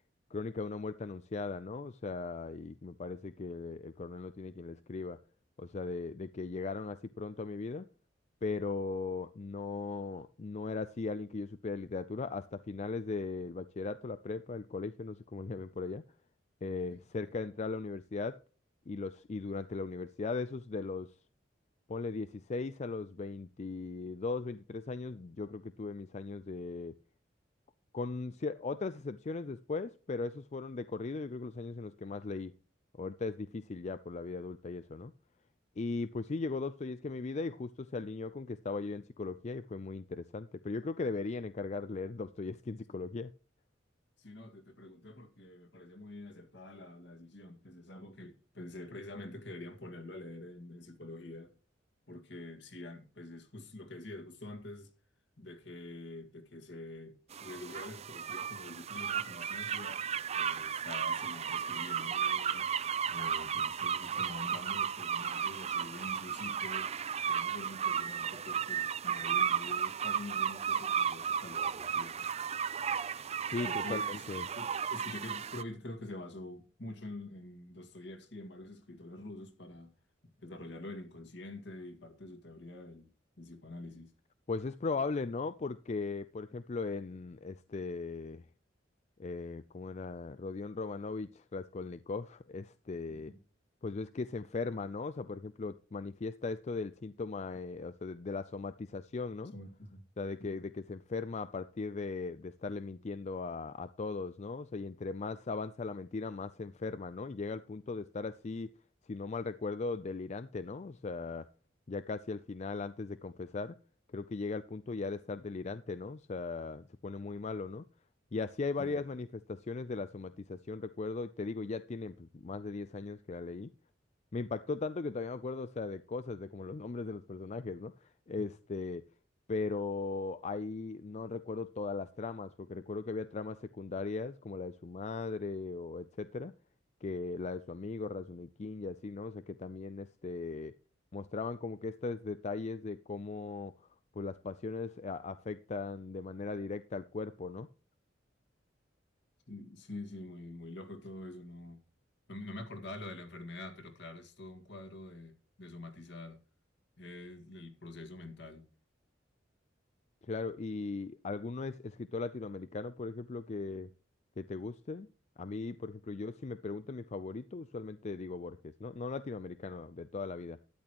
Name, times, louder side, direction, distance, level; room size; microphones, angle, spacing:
voice 1, 0.3-5.2 5.6-7.9 8.4-16.0 16.6-18.4 18.9-21.1 21.9-27.0 27.9-32.5 33.0-35.1 35.8-43.3 73.4-74.5 84.5-88.5 89.2-93.3 93.8-99.5 100.2-108.7 109.1-111.5 111.9-113.8 114.1-117.9 118.3-123.7 124.3-129.0 129.5-136.5 137.0-140.7 141.1-143.7 144.2-147.7 160.3-163.9 164.4-165.1 165.4-170.6, left 3 dB, 40° left, 0.4 m, -38 dB
voice 2, 16.9-17.3 42.9-43.1 44.2-51.5 52.1-54.9 55.4-60.1 60.3-62.7 63.1-66.9 67.3-72.3 73.6-74.3 74.5-79.9 80.4-83.1 83.4-84.1 93.1-93.4 99.5-100.0 100.4-100.6 118.8-119.0 128.4-128.5 149.5-151.8 152.3-156.4 157.0-158.6, left 2 dB, 65° left, 2.0 m, -46 dB
sound 1, 57.3-75.6, right 7 dB, 35° right, 0.4 m, -34 dB
12.5 x 10.5 x 3.0 m
head